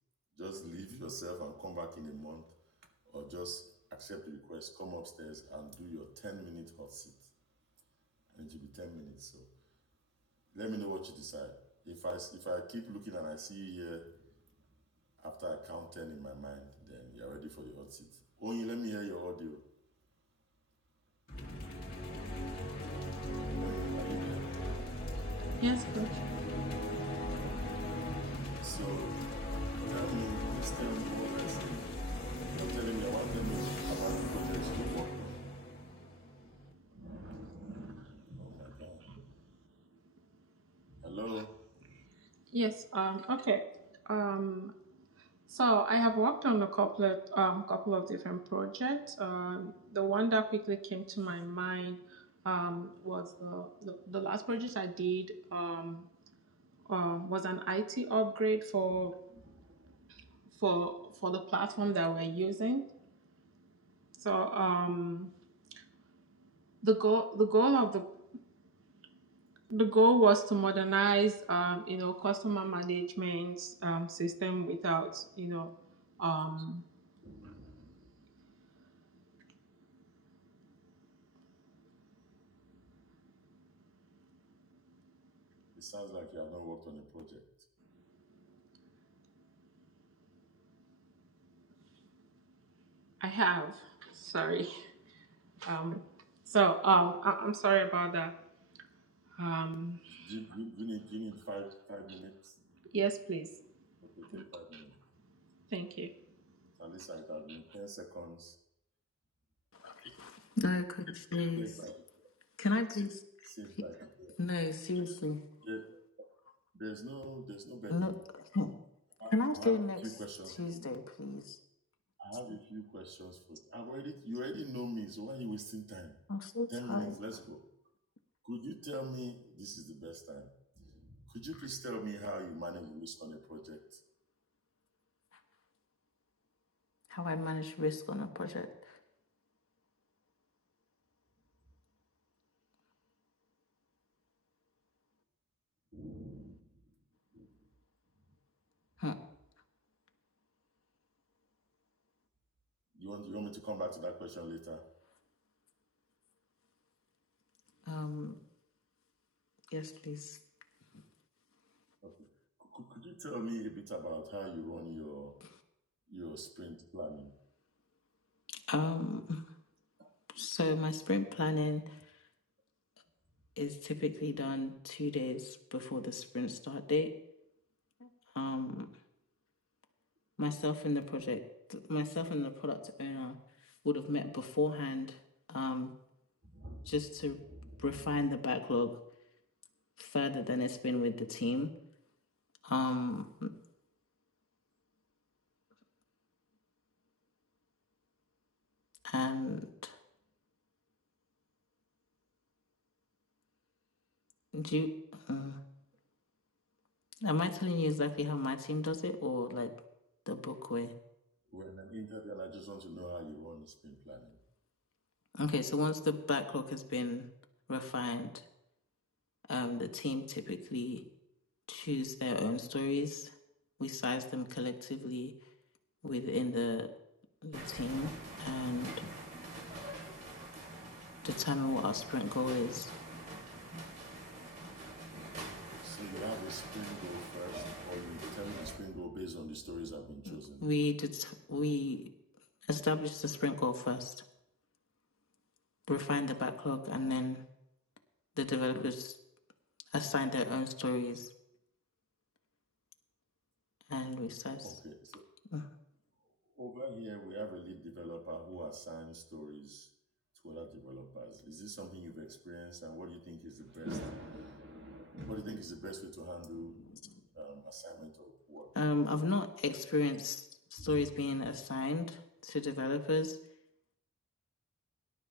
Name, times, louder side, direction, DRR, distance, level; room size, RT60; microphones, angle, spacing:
voice 1, 0.4-2.5 3.1-3.6 3.9-7.1 8.3-9.5 10.5-11.6 11.8-14.1 15.2-19.6 23.6-24.5 27.4-27.7 28.6-29.1 29.9-31.9 32.5-35.5 36.9-39.5 40.9-41.9 43.2-43.3 58.9-59.0 59.3-60.0 77.2-78.2 85.8-87.4 100.1-102.5 104.0-104.9 106.8-108.6 110.0-110.1 111.6-112.0 113.5-114.4 115.6-116.3 116.7-118.2 119.2-120.9 122.2-126.2 126.7-127.6 128.4-134.0 145.9-146.8 147.3-147.5 152.9-154.8 162.0-162.3 162.6-165.4 166.1-167.3 170.3-170.5 186.5-186.9 187.5-188.0 211.5-214.4 235.8-240.6 254.6-255.2 256.5-259.9 260.4-266.8 267.3-268.7 270.8-271.0, right 1 dB, 55° right, 2 dB, 1.7 m, -43 dB
Epic Intro, 21.3-36.7, left 1 dB, 45° left, 1.9 m, -38 dB
voice 2, 25.6-26.1 42.5-43.6 44.1-44.7 45.5-52.0 52.4-56.1 56.9-59.1 60.6-62.8 64.2-65.3 66.8-68.0 69.7-75.7 76.2-76.8 93.2-93.7 94.0-94.9 95.6-96.0 96.5-98.3 99.4-100.3 102.9-103.5 104.3-104.4 105.7-106.1, right 3 dB, 70° right, 7 dB, 0.9 m, -31 dB
voice 3, 109.8-111.7 112.6-113.2 114.4-115.4 117.9-118.1 118.5-118.8 119.3-120.0 120.6-121.6 126.3-127.1 137.1-139.0 149.0-149.2 157.9-158.4 159.7-160.4 168.7-169.4 170.4-171.8 173.6-177.1 178.0-178.1 178.3-178.9 180.4-181.4 181.7-183.4 183.8-185.2 185.5-185.9 186.9-187.4 187.8-188.9 190.0-191.7 192.6-193.5 199.0-200.0 204.5-204.9 205.3-205.6 207.2-209.7 210.3-210.9 215.3-217.3 217.7-218.3 219.5-221.0 221.7-223.3 223.8-225.3 226.0-226.9 227.4-228.1 228.4-229.1 231.2-232.9 240.3-242.0 242.7-244.1 245.9-247.4 248.4-249.1 249.9-251.3 253.9-254.8 255.5-255.7 268.7-270.4 270.7-273.4, left 2 dB, 70° left, 6 dB, 1.2 m, -34 dB
sound 1, 227.5-238.8, right 2 dB, 35° right, 2.7 m, -46 dB
23.0 x 12.0 x 2.4 m, 0.81 s
head